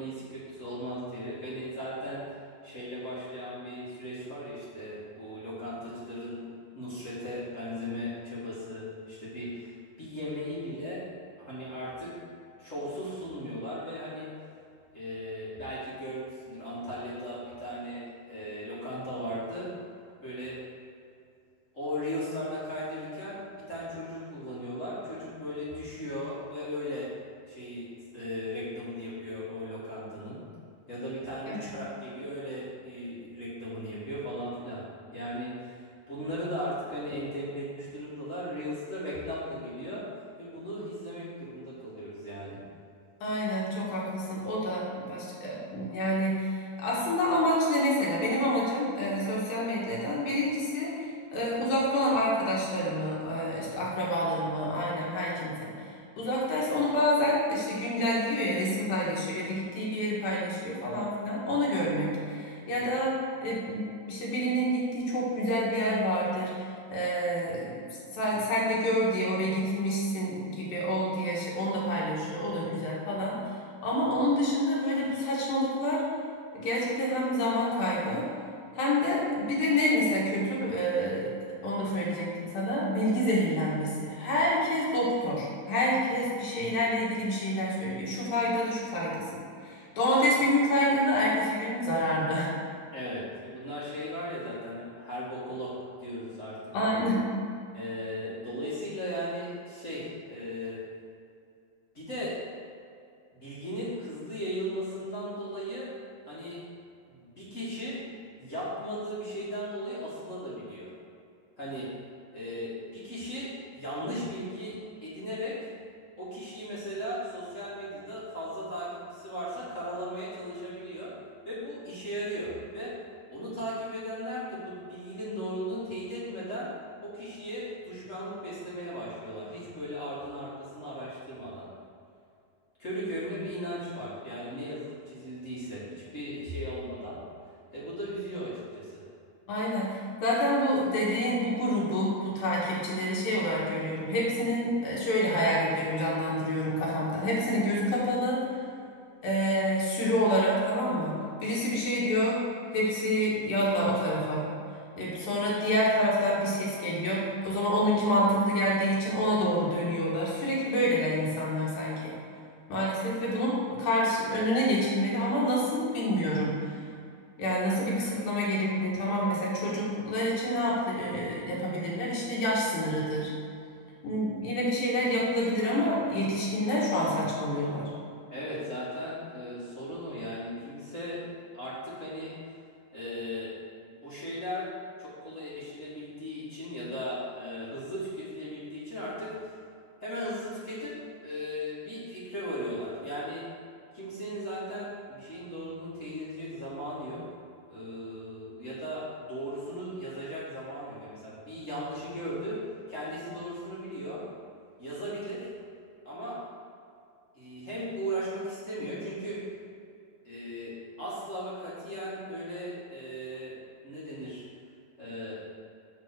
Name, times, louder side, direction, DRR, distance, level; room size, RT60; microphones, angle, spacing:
voice 1, 0.0-6.4 6.7-11.0 11.4-12.1 12.6-14.3 14.9-19.7 20.2-20.6 21.7-27.1 27.5-27.8 28.1-30.4 30.9-34.8 35.1-40.0 40.4-42.6 62.7-63.0 92.9-95.7 96.0-97.0 97.7-100.8 101.9-102.3 103.3-105.9 106.3-106.6 107.1-108.0 108.4-110.9 111.6-111.9 112.3-115.6 116.2-121.1 121.4-122.9 123.3-126.7 127.0-131.7 132.8-137.2 137.7-139.0 178.3-181.2 181.5-182.3 182.9-183.5 184.0-184.7 185.0-189.5 190.0-190.9 191.2-193.4 193.9-197.2 197.7-202.6 202.9-204.2 204.8-205.5 206.0-206.4 207.3-209.4 210.2-213.5 213.8-214.4 215.0-215.4, equal, 30° left, -9 dB, 1.4 m, -37 dB
voice 2, 43.2-55.7 56.2-63.1 63.4-73.4 73.8-76.0 76.5-78.3 78.8-81.3 81.6-92.5 96.7-97.3 139.5-148.4 149.2-152.4 152.7-154.5 155.0-162.1 162.7-166.6 167.4-173.3 174.0-177.9, equal, 80° left, -5 dB, 3.4 m, -28 dB
8.1 x 3.6 x 6.7 m, 2.4 s
omnidirectional pair, 4.1 m